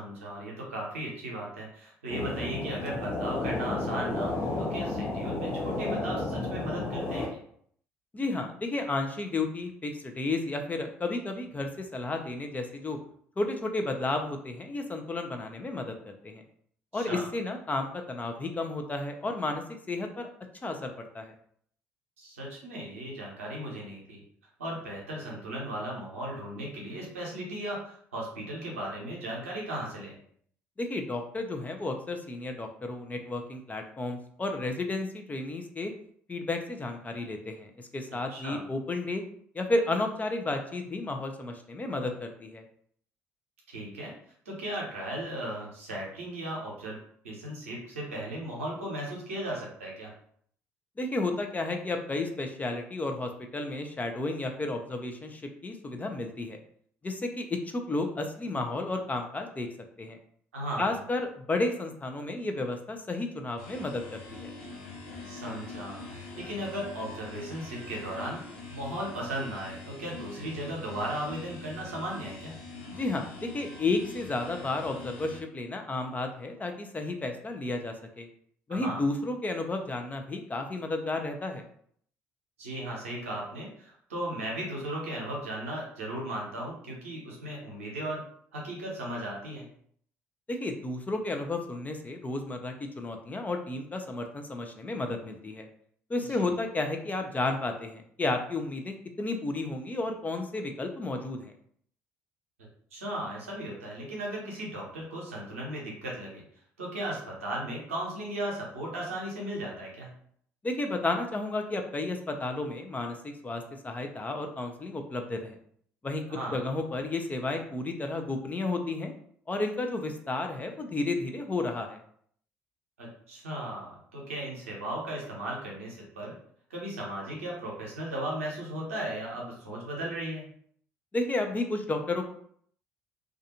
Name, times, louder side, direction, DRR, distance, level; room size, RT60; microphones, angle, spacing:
voice 1, 0.0-7.3 16.9-17.3 22.2-24.2 24.6-30.1 38.3-38.6 43.7-44.1 44.5-47.0 47.2-50.1 60.5-60.9 65.2-68.4 68.7-72.5 78.7-79.0 82.6-88.2 88.5-89.7 96.3-96.5 102.9-106.4 106.8-110.1 116.3-116.6 123.0-126.3 126.7-130.4, right 1 dB, 85° right, -3 dB, 0.8 m, -36 dB
sound 1, 2.1-7.3, left 2 dB, 45° left, 0.9 m, -32 dB
voice 2, 8.1-13.0 13.4-16.4 16.9-20.3 20.6-21.3 30.8-35.9 36.3-39.2 39.5-42.6 51.0-56.6 57.0-59.7 60.0-60.2 60.8-64.5 72.9-78.3 78.7-81.6 90.5-95.7 96.1-101.5 110.6-115.6 116.0-116.2 116.5-119.1 119.5-122.0 131.1-132.2, left 2 dB, 20° left, 4 dB, 0.5 m, -32 dB
sound 2, 63.6-75.4, left 3 dB, 80° left, 0.6 m, -44 dB
2.4 x 2.3 x 2.8 m, 0.62 s
hypercardioid pair, 55°, 7 cm